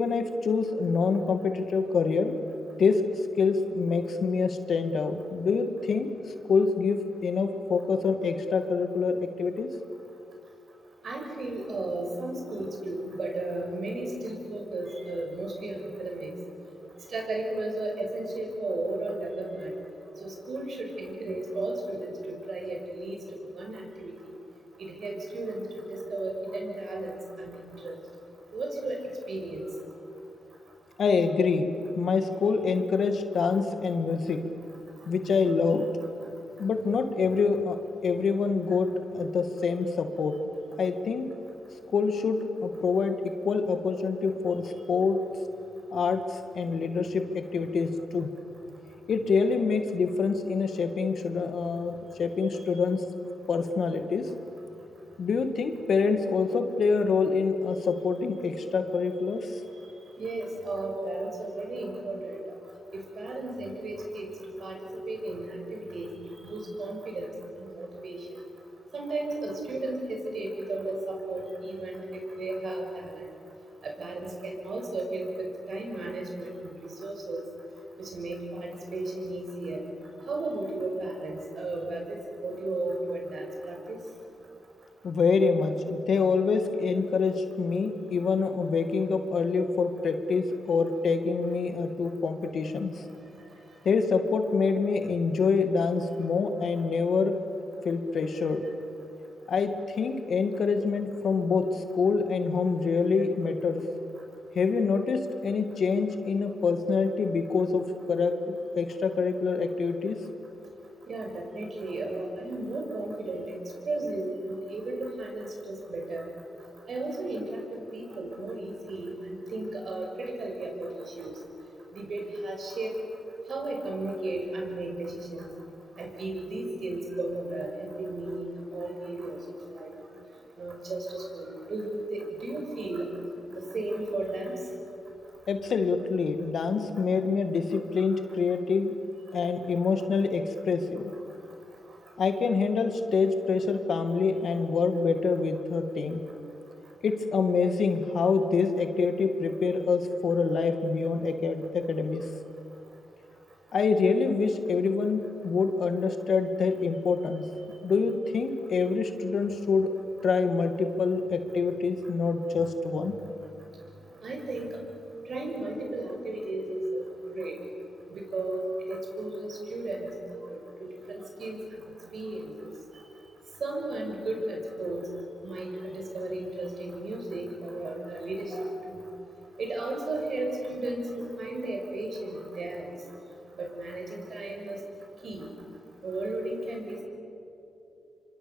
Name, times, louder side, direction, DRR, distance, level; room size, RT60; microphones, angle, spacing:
voice 1, 0.0-2.3 2.8-3.0 3.4-6.2 6.5-9.7 31.0-34.4 35.1-35.9 36.6-37.8 38.0-40.4 40.8-41.3 41.9-45.2 45.9-48.3 49.1-53.0 53.5-54.3 55.2-59.6 85.0-93.0 93.8-97.4 97.8-98.7 99.5-103.9 104.6-110.2 135.5-139.0 139.3-141.1 142.2-146.2 147.0-152.3 153.7-157.4 157.8-159.9 160.2-163.2, left 4 dB, 65° left, 7 dB, 2.1 m, -26 dB
voice 2, 11.0-16.3 17.1-19.7 20.2-24.3 24.8-28.0 28.5-29.7 52.5-52.6 60.2-62.4 62.9-64.3 64.6-64.8 65.1-67.3 67.6-68.4 68.9-73.3 73.8-76.7 77.0-77.4 78.0-79.8 80.3-84.0 111.1-113.6 113.8-116.2 116.9-120.9 121.2-121.3 121.9-123.0 123.5-125.5 126.0-129.4 129.7-130.0 130.6-133.1 133.5-134.6 164.2-164.8 165.3-167.6 168.1-168.6 168.9-170.1 170.4-171.6 172.1-172.7 173.6-175.1 175.4-179.0 179.6-182.9 183.6-184.8 185.2-185.5 186.0-187.0, right 2 dB, 60° right, 2 dB, 6.2 m, -34 dB
25.5 x 25.5 x 7.2 m, 2.8 s
cardioid pair, 60°, 0 cm